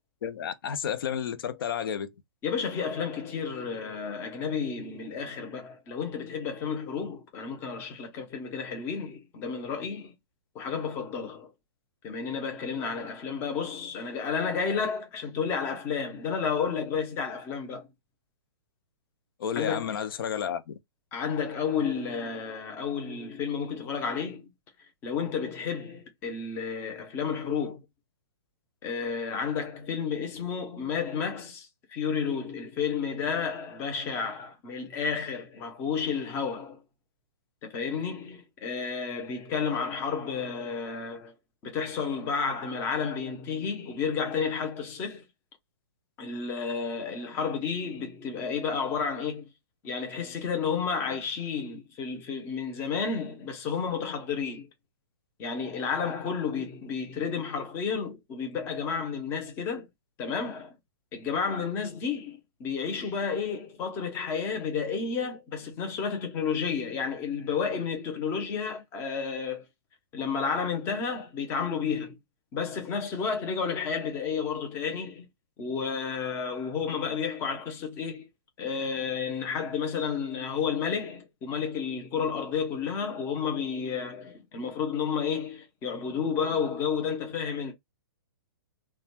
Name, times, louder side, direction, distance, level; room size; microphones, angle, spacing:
voice 1, 0.2-2.1 19.4-20.8, left 8 dB, 60° left, 0.5 m, -31 dB
voice 2, 2.4-10.1 10.5-11.5 12.0-17.9 19.5-20.0 21.1-24.5 25.0-27.8 28.8-36.8 37.6-41.3 41.6-45.2 46.2-49.4 49.8-54.7 55.4-59.9 60.2-60.7 61.1-69.7 70.1-72.2 72.5-75.3 75.6-78.2 78.6-87.7, left 6 dB, 15° left, 0.6 m, -31 dB
2.4 x 2.2 x 3.0 m
hypercardioid pair, 160°, 13 cm